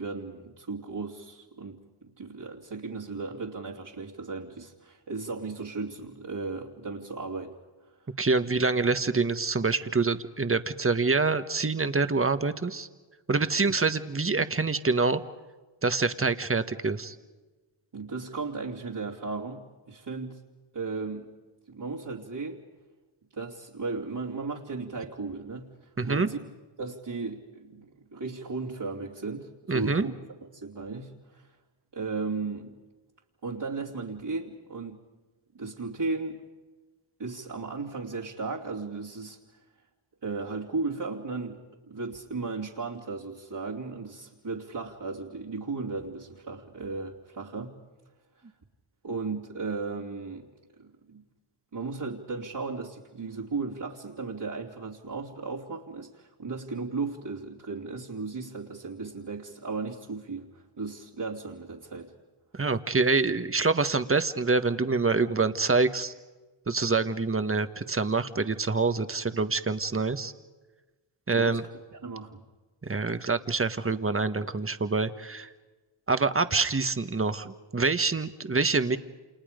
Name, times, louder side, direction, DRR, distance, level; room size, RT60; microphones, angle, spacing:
voice 1, 0.0-7.6 17.9-20.4 20.7-21.3 21.7-22.6 23.3-25.7 26.0-26.4 26.8-30.1 30.5-31.5 31.9-32.8 33.4-35.0 35.5-36.4 37.2-39.4 40.2-47.7 49.0-50.5 50.8-51.2 51.7-62.1 71.3-71.6 71.9-72.4, right 4 dB, 55° right, -5 dB, 2.9 m, -35 dB
voice 2, 8.2-12.9 13.3-15.2 15.8-17.1 26.0-26.3 29.7-30.1 62.5-66.1 66.7-70.3 71.3-71.6 72.8-75.5 76.1-79.0, right 4 dB, 25° right, 10 dB, 1.4 m, -26 dB
29.5 x 28.0 x 5.2 m, 1.2 s
cardioid pair, 50°, 50 cm